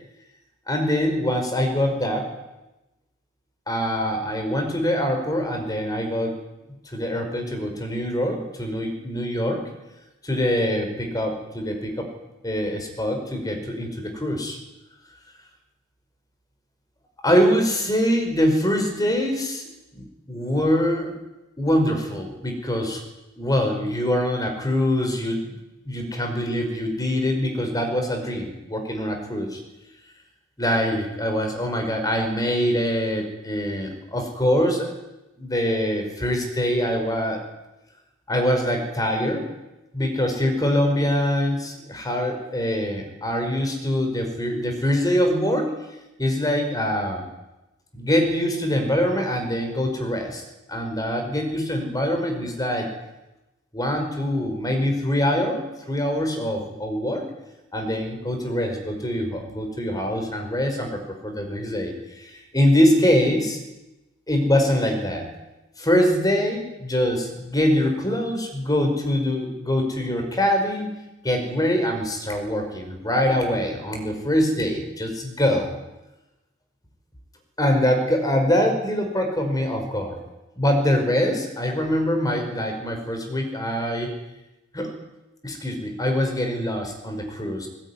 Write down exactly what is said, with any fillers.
And then once I got that, uh, I went to the airport, and then I got to the airport to go to New York, to New, New York, to the pickup to the pickup uh, spot to get to into the cruise. I would say the first days were wonderful because, well, you are on a cruise, you you can't believe you did it because that was a dream, working on a cruise. Like I was, oh my god, I made it. Uh, of course, the first day I was I was like tired because here Colombians are, uh, are used to the, fir- the first day of work is like uh, get used to the environment and then go to rest. And that get used to the environment is like one, two, maybe three hours, three hours of, of work, and then go to rest, go to your ho- go to your house and rest and prepare for the next day. In this case, it wasn't like that. First day, just get your clothes, go to the, go to your cabin, get ready, and start working right away on the first day. Just go. And that and that little part of me off guard. But the rest, I remember my like my first week. I excuse me, I was getting lost on the cruise.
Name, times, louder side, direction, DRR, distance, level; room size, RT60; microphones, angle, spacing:
voice 1, 0.7-2.3 3.7-6.4 6.8-9.6 10.2-12.1 12.4-14.6 17.2-19.6 19.9-21.1 21.6-23.0 23.4-25.6 25.8-29.6 30.6-34.9 35.4-37.4 38.3-39.4 39.9-45.7 46.2-47.2 47.9-50.4 50.7-52.9 53.7-57.2 57.7-63.6 64.3-65.3 65.8-70.9 71.2-75.7 77.6-80.2 80.6-84.1 84.7-84.9 85.4-87.7, equal, 15° left, 4 dB, 5.0 m, -24 dB
20.5 x 19.5 x 10.0 m, 1.0 s
head